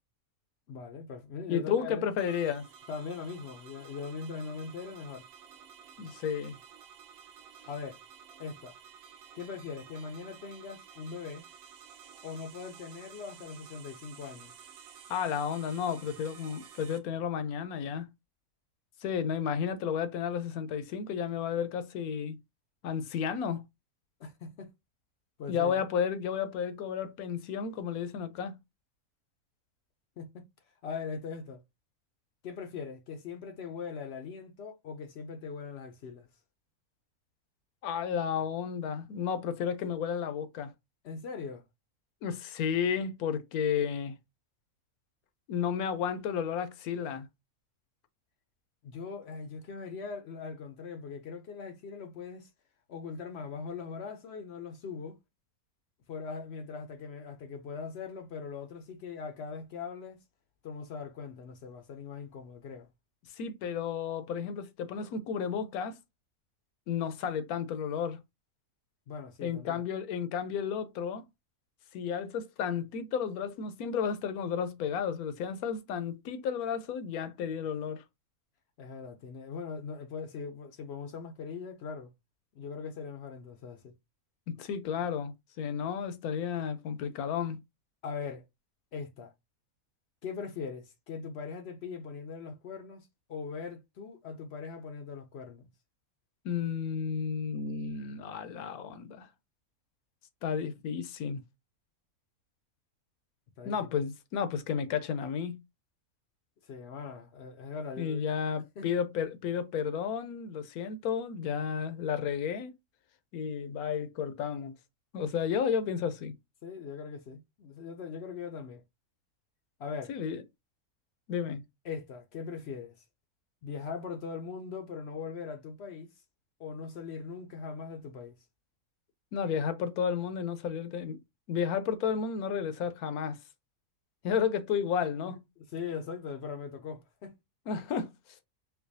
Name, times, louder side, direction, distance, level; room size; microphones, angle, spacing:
voice 1, 0.7-2.0 2.9-5.3 7.6-8.0 8.4-8.8 9.3-11.5 12.2-14.5 24.2-24.7 25.4-25.8 30.2-30.4 30.8-31.6 32.4-36.3 41.0-41.6 48.8-52.5 52.9-55.2 56.1-60.2 60.6-62.9 69.1-69.8 78.8-82.1 82.5-83.9 88.0-88.4 88.9-89.3 90.2-95.7 103.6-103.7 106.6-108.2 108.8-108.9 116.6-118.8 119.8-120.1 121.8-123.0 123.6-126.1 126.6-128.4 135.6-137.3, left 5 dB, 65° left, 0.6 m, -40 dB
voice 2, 1.5-2.7 6.0-6.6 15.1-18.1 19.0-22.4 22.8-23.6 25.5-28.6 37.8-40.7 42.2-44.2 45.5-47.3 63.4-66.0 66.9-68.2 69.4-71.3 71.9-78.0 84.5-87.6 96.4-99.3 100.4-101.4 103.6-105.6 108.0-112.7 113.3-114.7 115.1-116.3 120.1-120.4 121.3-121.6 129.3-131.2 131.5-133.4 134.2-135.4 137.7-138.1, left 7 dB, 80° left, 1.1 m, -32 dB
sound 1, 2.2-17.0, right 7 dB, 70° right, 1.1 m, -52 dB
4.6 x 2.2 x 2.6 m
omnidirectional pair, 1.5 m